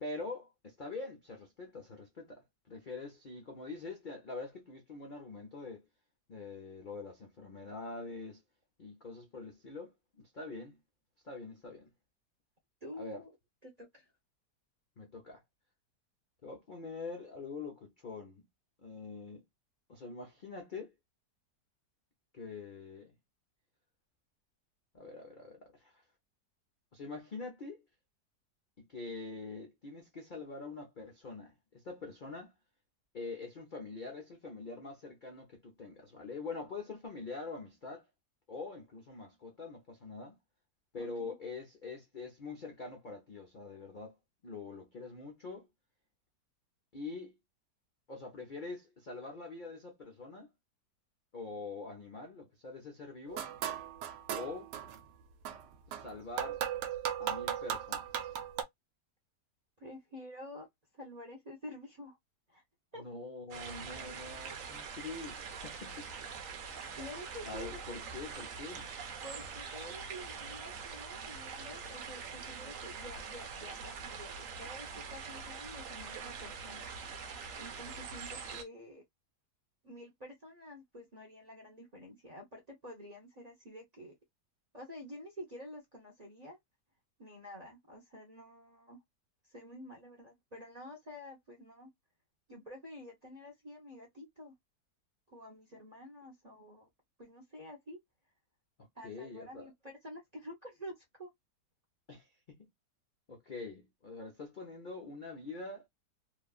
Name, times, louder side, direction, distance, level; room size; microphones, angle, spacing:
voice 1, 0.0-5.9 6.3-8.4 8.8-10.8 11.2-11.9 13.0-13.2 15.0-15.4 16.4-18.5 18.8-19.4 19.9-20.9 22.3-23.1 24.9-26.0 26.9-27.8 28.8-32.5 33.1-38.1 38.5-40.4 40.9-44.1 44.4-45.7 46.9-47.4 48.1-50.5 51.3-53.5 54.4-54.7 55.9-56.6 57.2-58.3 63.0-66.1 67.4-68.9 99.0-99.7 102.1-102.3 102.5-102.7 103.3-105.9, left 3 dB, 50° left, 0.5 m, -44 dB
voice 2, 12.8-13.3 13.6-14.1 41.0-41.3 59.8-60.7 60.9-62.2 62.5-62.6 62.9-63.0 66.9-67.8 69.2-76.9 77.5-79.0 79.8-84.1 84.7-86.6 87.2-89.0 89.4-91.9 92.5-94.5 95.3-96.9 97.2-98.0 98.9-101.3, left 1 dB, 35° right, 0.7 m, -49 dB
sound 1, 53.3-55.0 55.4-58.6, right 10 dB, 85° right, 1.2 m, -37 dB
sound 2, 63.5-78.6, right 5 dB, 60° right, 0.9 m, -44 dB
3.0 x 2.4 x 2.3 m
omnidirectional pair, 1.8 m